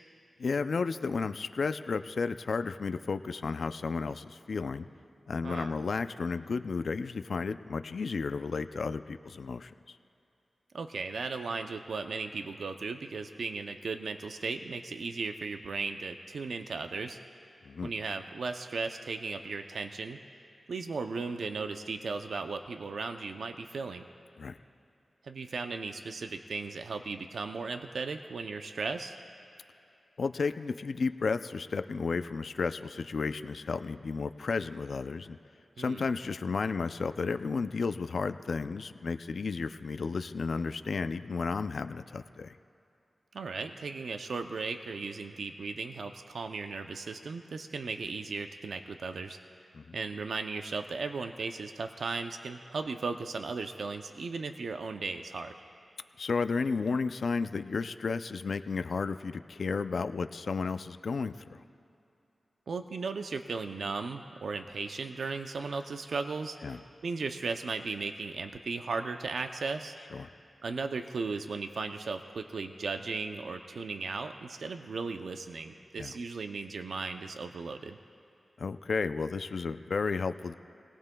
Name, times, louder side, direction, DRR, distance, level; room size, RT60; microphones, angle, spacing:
voice 1, 0.4-4.9 5.3-10.0 17.7-17.9 24.4-24.6 30.2-35.4 35.8-42.6 49.7-50.0 56.2-61.6 66.6-66.8 70.1-70.3 76.0-76.1 78.6-80.5, left 4 dB, 75° left, 11 dB, 0.4 m, -33 dB
voice 2, 10.7-17.2 17.8-20.2 20.7-24.0 25.2-29.2 35.8-36.1 43.3-49.4 49.9-55.5 62.7-66.8 67.0-70.0 70.6-78.0, right 4 dB, 85° right, 6 dB, 0.5 m, -36 dB
27.5 x 18.0 x 2.3 m, 2.6 s
cardioid pair, 50°, 0 cm